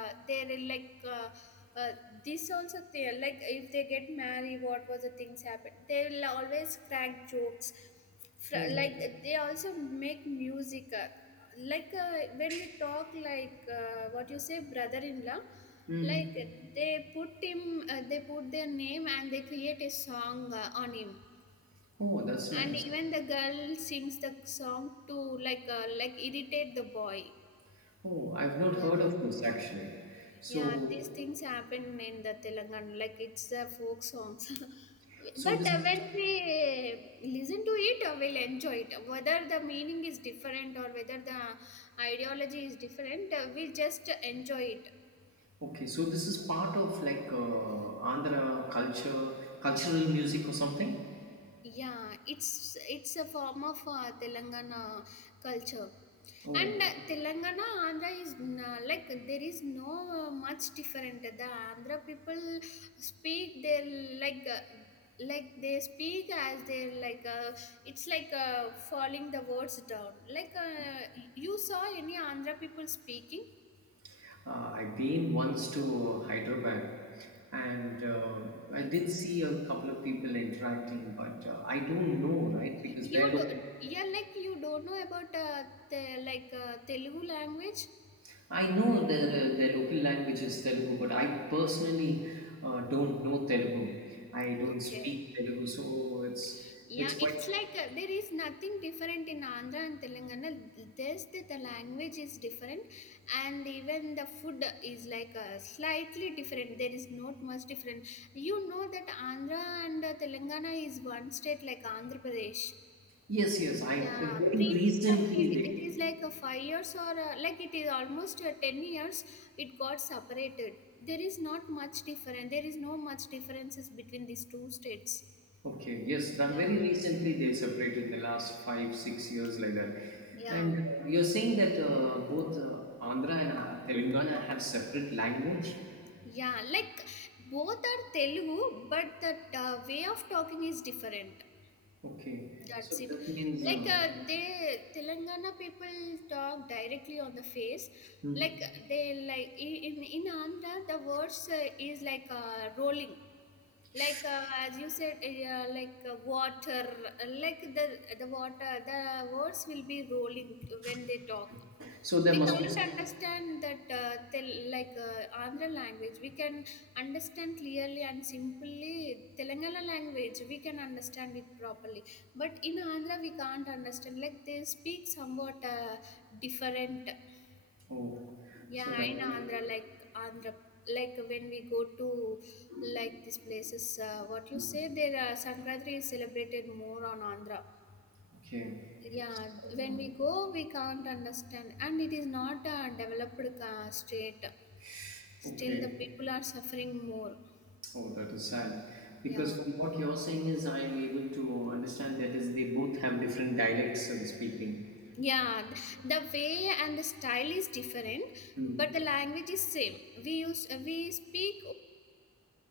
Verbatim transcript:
uh, they're like uh, uh, this also they like if they get married, what was the things happen, they will always crack jokes. Fr- like Mm-hmm. they also make music, uh, like uh, when we talk like uh, what you say brother-in-law, like uh, Mm-hmm. they put him uh, they put their name and they create a song uh, on him, Oh, that's and nice. even the girl sings the song to like uh, like irritate the boy. Oh, I've not heard of this actually. Yeah, these So, things happen in the Telangana, like it's the folk songs. so But this, uh, when we listen to it, uh, we'll enjoy it. Whether the meaning is different or whether the ideology is different, uh, we'll just enjoy it. okay, so this is part of like uh, Andhra culture, cultural music or something. Yeah, it's it's a form of uh, Telangana culture, and uh, Oh, Telangana Andhra is uh, like there is no uh, much different. The Andhra people speak their like uh, like they speak as they like uh, it's like uh, falling the words down. Like uh, you saw any Andhra people speaking? uh, I've been once to Hyderabad, and uh, I did see a couple of people interacting, but uh, I don't know, right? Because You they're do, look. yeah, like you don't know about uh, the like uh, Telugu language. I know the, the, the local language is Telugu, but I personally uh, don't know Telugu. I don't speak Okay. Telugu, so it's it's Yeah, quite. it's like uh, there is nothing different in Andhra and Telangana. There's the, the language is different, and even the food is like uh, slightly different. There is not much different. You know that Andhra and uh, Telangana is one state like Andhra Pradesh. Yes, yes. I Yeah, very recently, previously it is like like a five years or uh, like it is almost uh, ten years. It got separated. There is not much different. There is no much differences between these two states. okay, yes, that very Yeah. recently they separated in the last five, six years like that. And Yeah. uh, you're saying that uh, both uh, Andhra and uh, Telangana have separate language? Yeah, like both are Telugu, but the uh, way of talking is different. Okay, so That's it. that means, Like uh, uh, they Telangana people talk directly on the face. Like hmm, they like i- in in Andhra the words uh, is like uh, rolling. Like uh, as you said, uh, like uh, water. uh, Like the the water, the words will be rolling when they talk. so there We must be. can't understand that uh, tel- like uh, Andhra language. We can understand clearly and simply Telangana language. We can understand it properly, but in Andhra we can't understand. Like they speak somewhat uh, different. Oh, so Yeah, in that. Andhra, like Andhra, like when we go to like these places, uh, what you say there, uh, Sankranti is celebrated more on Andhra. Okay. Yeah, when we So, go, we can't understand, and it is not a developed uh, state. Still, the okay. people are suffering more. Oh, that is sad. Because Yeah, from what you're saying is, I am able to understand that is they both have different dialects in speaking. yeah. The way and the style is different, but the Hmm. language is same. We use uh, we speak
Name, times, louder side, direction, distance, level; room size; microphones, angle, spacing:
voice 1, 0.0-1.5 1.8-7.9 8.4-11.1 11.5-15.5 16.0-21.2 22.5-27.3 28.7-28.9 30.5-34.9 35.2-44.8 51.6-55.9 56.3-64.9 65.2-73.5 83.0-87.9 94.6-95.2 96.6-112.7 114.0-114.7 115.2-120.7 121.0-125.2 126.5-126.9 130.3-130.8 136.2-141.4 142.6-153.2 153.9-161.5 162.3-177.2 178.7-179.8 180.1-180.6 180.9-187.6 189.0-194.5 195.4-197.4 199.2-199.6 205.2-211.7, left 5 dB, 30° left, 0.5 m, -37 dB
voice 2, 15.9-16.2 22.0-22.8 28.0-31.0 35.1-35.7 45.6-51.0 56.4-56.8 74.2-83.5 88.3-94.0 94.3-96.6 97.0-97.4 113.3-115.7 125.6-135.8 142.0-142.5 142.8-143.9 148.2-148.4 153.9-154.2 160.8-160.9 161.8-162.7 177.9-179.4 182.7-183.0 184.5-184.7 188.3-188.9 189.6-190.0 194.8-195.9 197.8-204.8 208.6-208.8, equal, 90° right, 2.4 m, -33 dB
24.5 x 20.5 x 8.2 m
head